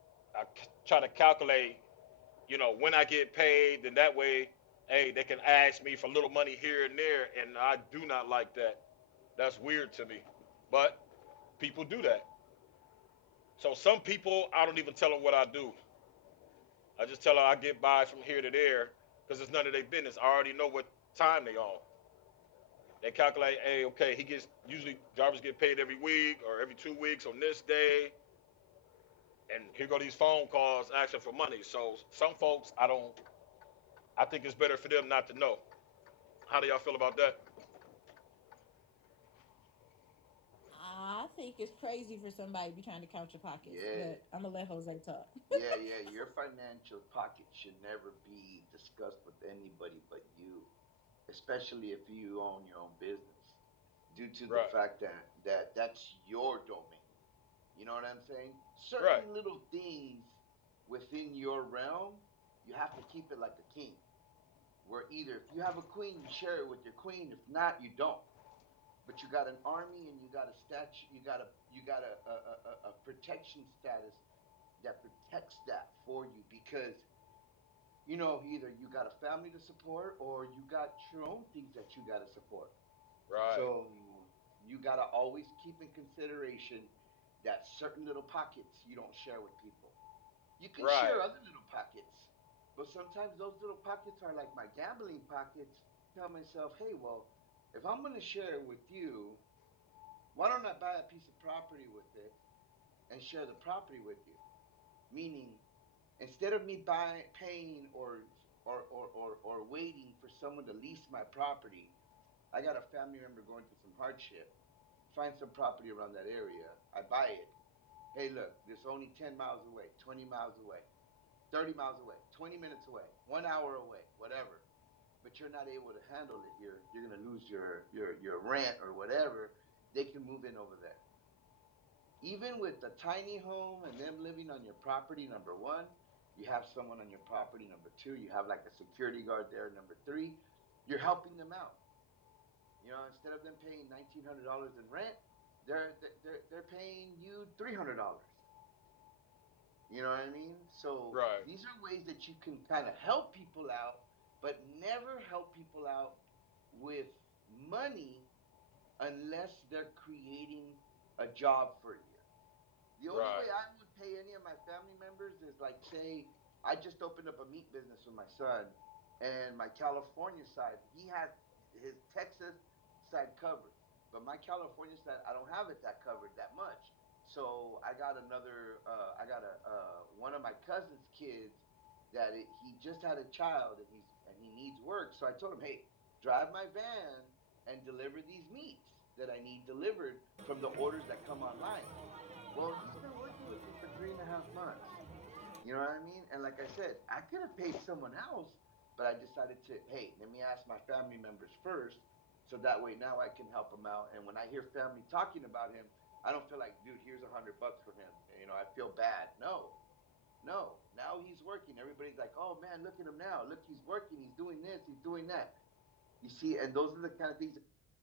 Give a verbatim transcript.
I c- try to calculate, you know, when I get paid, then that way, hey, they can ask me for little money here and there, and I do not like that. That's weird to me. But people do that. So some people, I don't even tell them what I do. I just tell them I get by from here to there because it's none of their business. I already know what time they on. They calculate, hey, okay, he gets, usually drivers get paid every week or every two weeks on this day. And here go these phone calls asking for money. So some folks, I don't, I think it's better for them not to know. How do y'all feel about that? I think it's crazy for somebody to be trying to count your pockets. Yeah. But I'm going to let Jose talk. yeah, yeah. Your financial pocket should never be discussed with anybody but you, especially if you own your own business, due to the right. fact that, that that's your domain. You know what I'm saying? Certain right. little things within your realm, you have to keep it like a king. Where either if you have a queen, you share it with your queen. If not, you don't. But you got an army and you got a statue, you got a you got a, a, a, a protection status that protects that for you because, you know, either you got a family to support or you got your own things that you got to support. Right. So you got to always keep in consideration that certain little pockets you don't share with people. You can right. share other little pockets, but sometimes those little pockets are like my gambling pockets. Tell myself, hey, well, if I'm going to share it with you, why don't I buy a piece of property with it and share the property with you? Meaning, instead of me buying, paying or, or, or, or, or waiting for someone to lease my property, I got a family member going through some hardship, find some property around that area, I buy it. Hey, look, this only ten miles away, twenty miles away, thirty miles away, twenty minutes away, one hour away, whatever. But you're not able to handle it, you're you're gonna lose your, your, your rent or whatever, they can move in over there. Even with the tiny home and them living on your property, number one, you have someone on your property, number two, you have like a security guard there, number three, you're helping them out. You know, instead of them paying nineteen hundred dollars in rent, they're they're they're paying you three hundred dollars. You know what I mean? So right. these are ways that you can kind of help people out, but never help people out with money unless they're creating a job for you. The only right. way I would pay any of my family members is like, say, I just opened up a meat business with my son, and my California side, he has his Texas side covered, but my California side, I don't have it that covered that much. So I got another, uh, I got a uh, one of my cousin's kids that it, he just had a child and he's and he needs work. So I told him, hey, drive my van and deliver these meats that I need delivered from the orders that come online. Well, he's been working with me for three and a half months. You know what I mean? And like I said, I could have paid someone else, but I decided to, hey, let me ask my family members first, so that way now I can help him out. And when I hear family talking about him, I don't feel like, dude, here's a hundred bucks for him. You know, I feel bad. No, no. Now he's working. Everybody's like, oh man, look at him now. Look, he's working. He's doing this. He's doing that. You see, and those are the kind of things that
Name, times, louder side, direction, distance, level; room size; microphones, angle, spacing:
voice 1, 0.3-1.8 2.5-4.5 4.9-8.7 9.4-10.2 10.7-10.9 11.3-11.4 11.6-12.4 13.6-15.7 17.0-18.9 19.3-20.8 21.2-21.8 23.0-28.1 29.5-33.1 34.2-35.6 36.5-37.7 54.5-54.7 59.0-59.2 69.1-69.3 83.3-83.6 90.0-90.1 90.8-91.1 100.0-100.2 118.0-118.2 151.1-151.4 163.1-163.4 195.4-195.5, left 14 dB, 80° left, 0.5 m, -31 dB
voice 2, 40.7-45.3 45.5-45.6, left 3 dB, 20° left, 0.4 m, -43 dB
voice 3, 43.6-44.2 45.5-49.1 49.4-50.6 51.3-53.2 54.1-57.0 57.8-60.2 60.9-62.2 62.6-63.9 64.8-68.2 69.2-74.1 74.8-74.9 75.3-76.9 78.1-82.7 83.5-84.3 84.6-86.9 87.4-89.9 90.6-92.3 92.8-95.7 96.2-97.2 97.7-99.4 100.3-102.3 103.1-104.4 105.1-105.6 106.2-108.3 108.7-111.9 112.5-114.4 115.1-117.4 118.1-120.8 121.5-124.6 125.3-129.5 129.9-131.0 132.2-135.9 136.4-140.3 140.9-141.7 142.8-145.1 145.7-148.2 149.9-151.2 151.4-154.0 154.4-156.1 156.7-157.1 157.5-158.2 159.0-160.7 161.2-162.0 163.0-166.2 166.6-168.7 169.2-171.3 171.7-172.5 173.1-173.7 174.1-176.7 177.3-181.5 182.1-185.8 186.2-187.3 187.7-188.7 189.2-190.2 190.4-191.9 192.5-194.8 195.6-198.5 199.0-202.0 202.5-205.9 206.2-209.7 210.4-215.5 216.2-217.6, right 5 dB, 45° right, 1.3 m, -42 dB
Crowd, 190.4-195.6, right 4 dB, 20° right, 0.7 m, -52 dB
8.4 x 3.0 x 5.4 m
cardioid pair, 90°, 30 cm